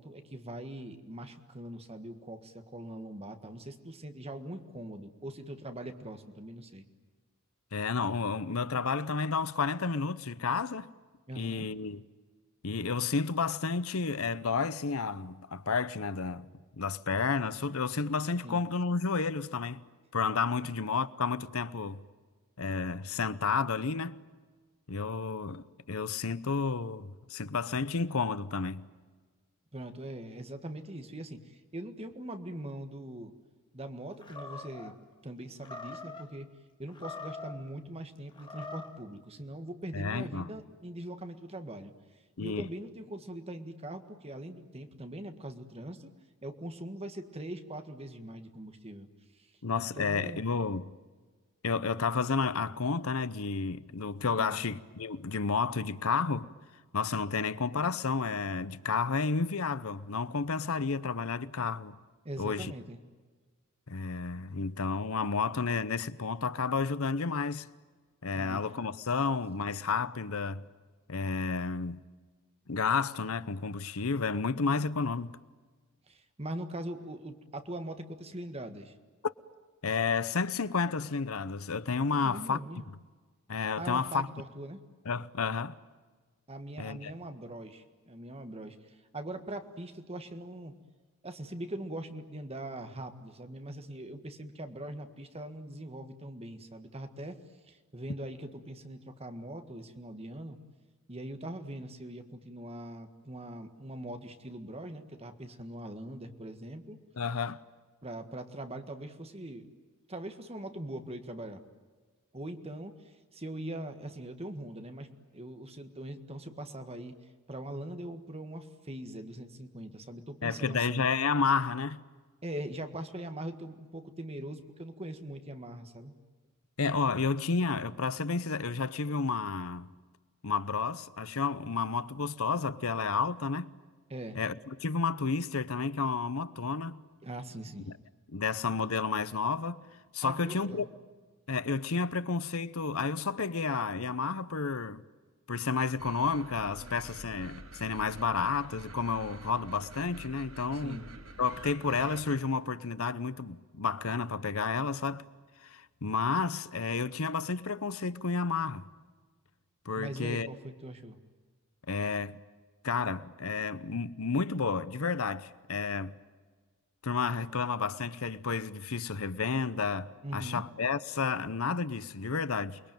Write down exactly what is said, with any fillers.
é que vai machucando, sabe, o cóccix, a coluna lombar, tá? Não sei se tu sente já algum incômodo, ou se teu trabalho é próximo, também não sei. É, não, o meu trabalho também dá uns quarenta minutos de casa Aham. e, e eu sinto bastante, é, dói, sim, a, a parte, né, da, das pernas, tudo. Eu sinto bastante Sim. cômodo nos joelhos também, por andar muito de moto, ficar muito tempo é, sentado ali, né? Eu, eu sinto, sinto bastante incômodo também. Pronto, é exatamente isso. E assim, eu não tenho como abrir mão do, da moto, como você também sabe disso, né? Porque eu não posso gastar muito mais tempo de transporte público, senão eu vou perder É, minha vida então. em deslocamento do trabalho. E eu também E, não tenho condição de estar indo de carro, porque além do tempo também, né? Por causa do trânsito, é o consumo vai ser três, quatro vezes mais de combustível. nossa, é, Então, eu, eu, eu tava fazendo a, a conta, né, de, do que eu gasto de, aham, de moto e de carro. Nossa, não tem nem comparação. É, de carro é inviável. Não compensaria trabalhar de carro hoje. exatamente. Então, a moto, né, nesse ponto, acaba ajudando demais. É, a E locomoção mais rápida, é, gasto, né, com combustível, é muito mais econômico. mas no caso, o- o- a tua moto é quantas cilindradas? É cento e cinquenta cilindradas. Eu tenho uma Bem faca. novinha. É, eu Ah, é tenho uma uma faca. Factor tua, né? É, aham. A minha, a minha é uma Bros. A minha é uma Bros. Agora, pra pista, eu tô achando. um- Assim, se bem que eu não gosto muito de andar rápido, sabe? Mas assim, eu percebo que a Bros na pista ela não desenvolve tão bem, sabe? Eu tava até vendo aí que eu tô pensando em trocar a moto esse final de ano. E aí eu tava vendo se eu ia continuar com uma, uma moto estilo Bros, né? Porque eu tava pensando numa Lander, por exemplo. Aham. Para trabalho talvez fosse. Talvez fosse uma moto boa para eu ir trabalhar. Ou então, se eu ia, assim, eu tenho um Honda, né? Mas eu, se- então, então se eu passava aí para uma Lander ou para uma Phaser duzentos e cinquenta, sabe? Eu tô É, porque pensando daí já assim, é Yamaha, né? é, já passo para Yamaha, eu tô um pouco temeroso porque eu não conheço muito Yamaha, sabe? É, ó, eu tinha, eu, pra ser bem sincero, eu já tive uma, uma Bros, achei uma, uma moto gostosa, porque ela é alta, né? É, É. eu tive uma Twister também, que é uma motona, Ah, sim, sim. dessa modelo mais nova, só Ah, que eu que tinha um, pre- legal. é, eu tinha preconceito, aí eu só peguei a Yamaha por, por ser mais econômica, as peças ser- serem mais baratas, e como eu rodo bastante, né? Então, Sim. eu optei por ela e surgiu uma oportunidade muito bacana para pegar ela, sabe? Mas é, eu tinha bastante preconceito com Yamaha, Mas e aí, qual porque, foi que tu achou? cara, é mu- muito boa, de verdade. É, a turma reclama bastante que é depois difícil revenda, achar Uhum. peça, nada disso, de verdade.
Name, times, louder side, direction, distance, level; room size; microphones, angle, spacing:
voice 1, 0.0-6.9 11.3-11.7 18.4-18.6 20.6-20.7 29.7-33.3 33.7-34.9 35.2-36.5 36.8-41.9 42.4-46.1 46.4-49.1 49.3-49.5 49.7-50.4 54.3-54.6 62.2-63.0 68.3-68.6 76.1-78.9 82.1-82.8 83.8-84.8 86.5-90.7 91.2-97.4 97.6-100.6 101.1-107.0 108.0-109.7 110.1-111.6 112.3-115.1 115.3-117.1 117.5-121.0 122.4-126.1 134.1-134.4 137.2-137.9 138.4-138.5 140.2-140.9 150.7-151.1 159.9-161.2 170.2-170.6, right 1 dB, 30° right, 1.7 m, -42 dB
voice 2, 7.7-10.9 11.4-12.0 12.6-16.5 16.8-19.8 20.1-22.0 22.6-24.2 24.9-28.9 39.9-40.5 42.4-42.7 49.6-50.9 51.6-56.5 56.9-62.0 62.4-62.7 63.9-67.7 68.2-70.6 71.1-72.0 72.7-75.4 79.8-82.6 83.5-84.3 85.1-85.8 86.8-87.1 107.2-107.6 120.4-122.0 126.8-129.9 130.4-133.8 134.3-137.0 138.3-139.8 140.1-140.9 141.5-145.0 145.5-151.0 151.4-155.2 155.6-158.8 159.9-160.5 161.9-162.4 162.8-166.2 167.0-172.8, left 5 dB, 70° left, 0.8 m, -31 dB
Animal, 34.2-34.9 35.6-36.3 36.9-37.6 38.3-39.0, left 3 dB, 20° left, 1.8 m, -43 dB
sound 1, 146.0-152.4, right 2 dB, 65° right, 2.1 m, -48 dB
28.5 x 21.5 x 9.1 m
head